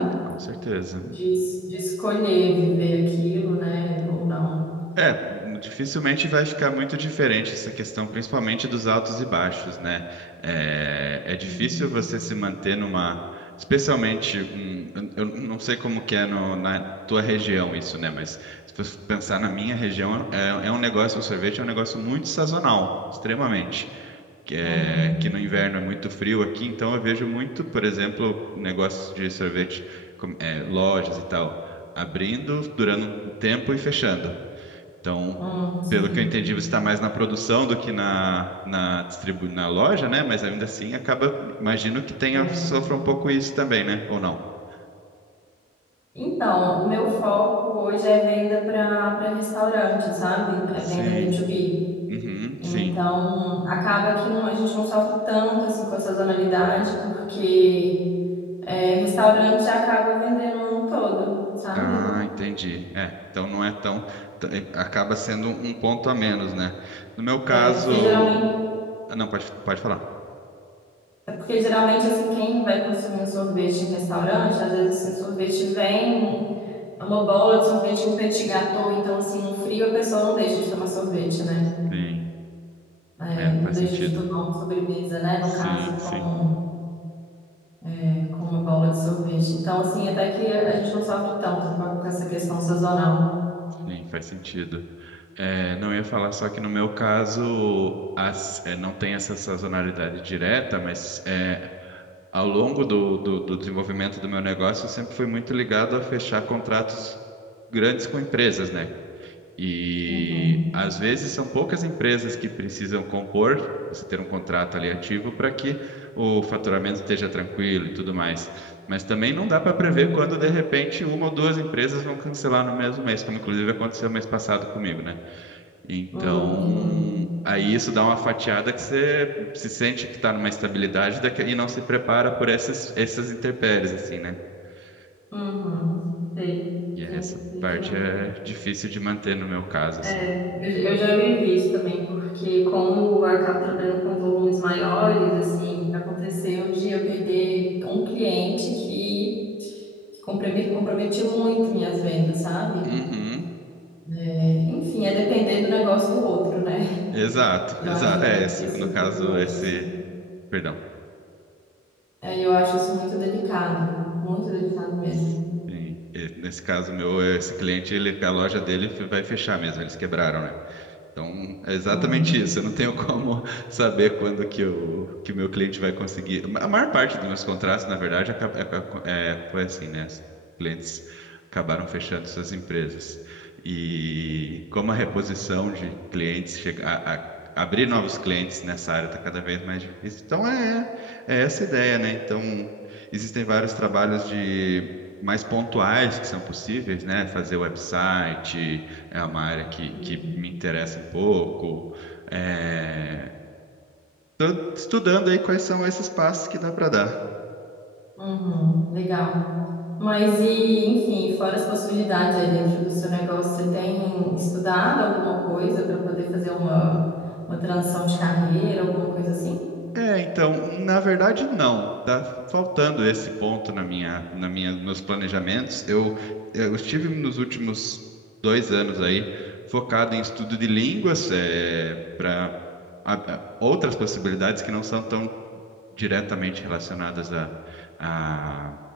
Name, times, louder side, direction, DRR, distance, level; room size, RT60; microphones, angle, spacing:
voice 1, 0.3-1.0 5.0-22.9 23.2-24.2 24.5-33.1 33.4-35.4 35.9-44.4 51.0-51.4 52.1-52.9 61.7-68.3 69.1-70.0 81.9-82.2 83.3-84.1 85.6-86.3 93.9-102.0 102.3-107.1 107.7-108.9 109.2-109.3 109.6-134.4 137.0-137.3 137.6-140.3 152.8-153.5 157.1-159.9 160.5-160.8 165.7-170.9 171.2-180.2 180.6-187.2 187.6-194.9 195.2-203.3 204.4-207.2 219.9-222.2 222.5-228.0 228.4-232.5 233.0-235.3 236.0-238.8, right 3 dB, 75° right, 8 dB, 1.1 m, -25 dB
voice 2, 1.0-4.7 11.4-11.8 24.6-25.2 35.4-36.4 42.3-42.7 46.1-51.9 52.6-58.0 58.7-62.1 67.5-68.4 71.3-76.4 77.0-81.7 83.2-86.6 87.8-93.3 110.0-110.7 119.8-120.0 126.1-127.0 135.3-136.0 136.4-136.8 137.1-138.0 140.0-149.7 150.3-153.1 154.1-157.0 157.8-158.2 158.6-159.8 162.2-165.5 171.9-172.5 199.9-200.2 208.2-209.6 210.0-217.0 217.5-219.6, equal, 10° left, -5 dB, 7.1 m, -23 dB
28.0 x 26.0 x 5.0 m, 2.5 s
head